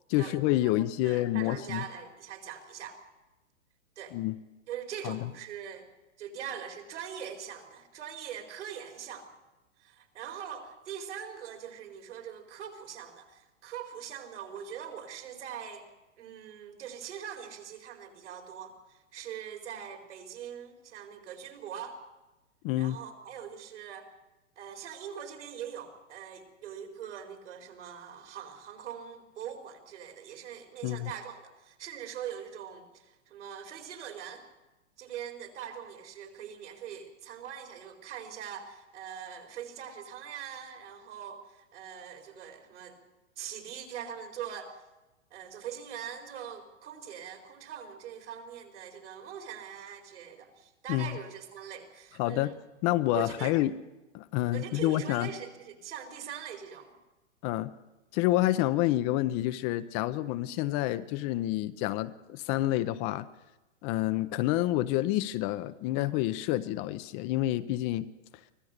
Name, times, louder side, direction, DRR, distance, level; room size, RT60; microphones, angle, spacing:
voice 1, 0.1-1.8 4.1-4.4 5.0-5.3 22.6-23.0 30.8-31.1 50.9-51.2 52.2-52.5 52.8-53.7 54.1-55.3 57.4-57.7 58.1-63.3 63.8-68.1, left 15 dB, 30° left, 12 dB, 0.7 m, -28 dB
voice 2, 1.0-3.0 4.0-4.2 4.7-5.9 6.2-9.3 9.8-15.9 16.2-22.0 22.8-24.1 24.6-34.4 35.0-43.0 43.4-44.8 45.3-52.6 53.1-53.6 54.5-57.0, right 8 dB, 70° right, 3 dB, 4.5 m, -42 dB
24.5 x 16.5 x 6.6 m, 1.1 s
hypercardioid pair, 130°, 36 cm